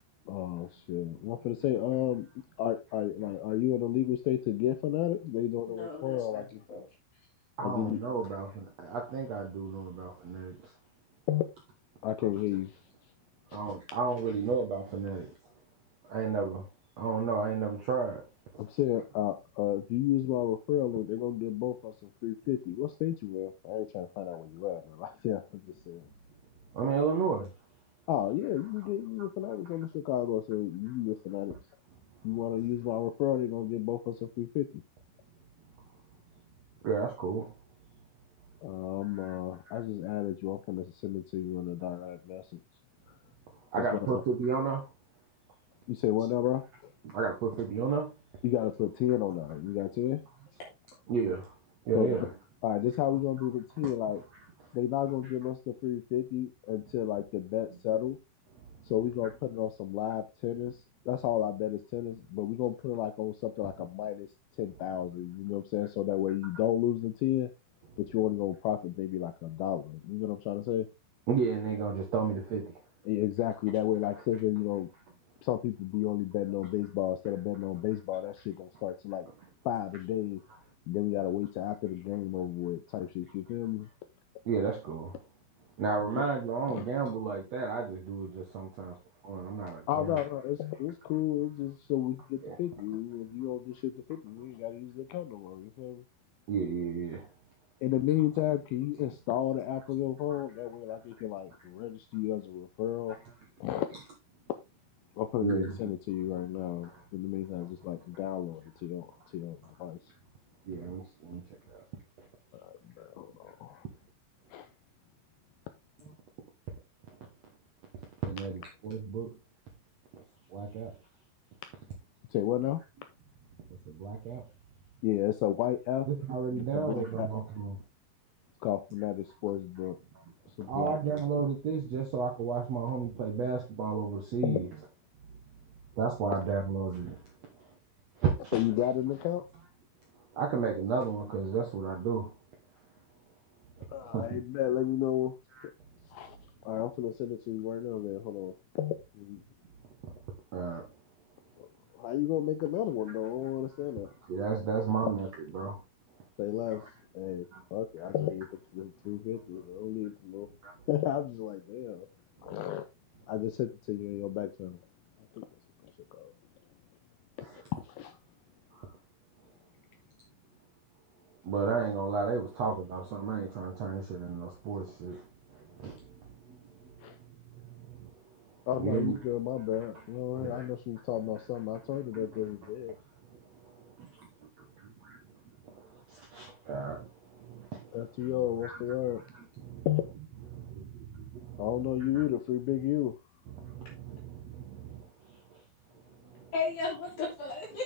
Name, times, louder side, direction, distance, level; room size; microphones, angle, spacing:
voice 1, 0.3-2.3 2.6-6.6 7.6-8.0 11.3-11.5 12.0-12.8 13.5-13.6 18.6-21.9 22.2-26.1 28.1-31.5 32.2-34.8 38.6-42.6 43.9-44.2 45.9-46.6 48.4-50.2 51.9-52.3 52.6-54.2 54.7-58.2 58.8-60.8 61.1-64.3 64.6-67.5 68.0-70.9 73.1-74.9 75.4-79.3 79.7-80.4 80.9-83.9 86.8-86.9 89.9-96.0 97.8-103.2 103.6-103.9 105.2-110.0 112.5-113.9 114.5-114.7 122.3-122.8 125.0-126.1 126.5-127.3 128.6-130.0 130.6-130.9 134.4-134.6 138.5-139.4 143.9-145.3 146.1-146.4 146.7-149.4 151.6-151.7 151.9-154.1 156.4-156.8 157.1-160.5 160.9-162.1 162.4-162.9 163.3-164.8 165.3-165.5 166.1-166.3 167.7-168.2 177.0-177.2 178.7-183.0 187.9-189.2 189.9-190.0 191.6-193.2, left 13 dB, 80° left, 2.2 m, -32 dB
voice 2, 5.7-6.4 6.7-6.8 116.0-116.1 196.5-197.8, left 4 dB, 60° left, 4.4 m, -35 dB
voice 3, 7.6-10.7 12.2-12.3 13.5-15.3 16.0-16.7 17.0-18.2 18.5-18.6 26.7-27.5 36.8-37.5 39.1-39.3 39.7-39.8 43.7-44.9 47.0-48.2 51.1-51.5 51.8-52.3 71.3-72.7 84.4-85.2 85.8-89.0 89.2-90.2 92.4-92.6 96.5-97.3 100.3-100.4 105.4-105.8 106.8-107.0 110.6-111.8 112.2-112.3 118.2-119.3 120.5-120.9 123.8-124.4 126.1-127.8 130.6-134.7 136.0-137.2 137.6-137.7 138.2-138.6 140.3-142.3 143.8-144.4 145.6-145.7 150.0-150.1 150.5-150.9 154.3-155.3 155.5-155.8 157.5-157.6 160.6-160.7 167.4-167.6 168.7-168.9 171.4-178.1 178.4-179.2 180.4-180.6 182.1-182.7 183.3-183.8 185.6-188.0 188.6-188.8 189.6-189.9 190.5-191.8 192.1-192.2 193.5-195.6 196.1-196.5, right 5 dB, 65° right, 1.7 m, -33 dB
9.1 x 6.4 x 3.5 m
omnidirectional pair, 4.8 m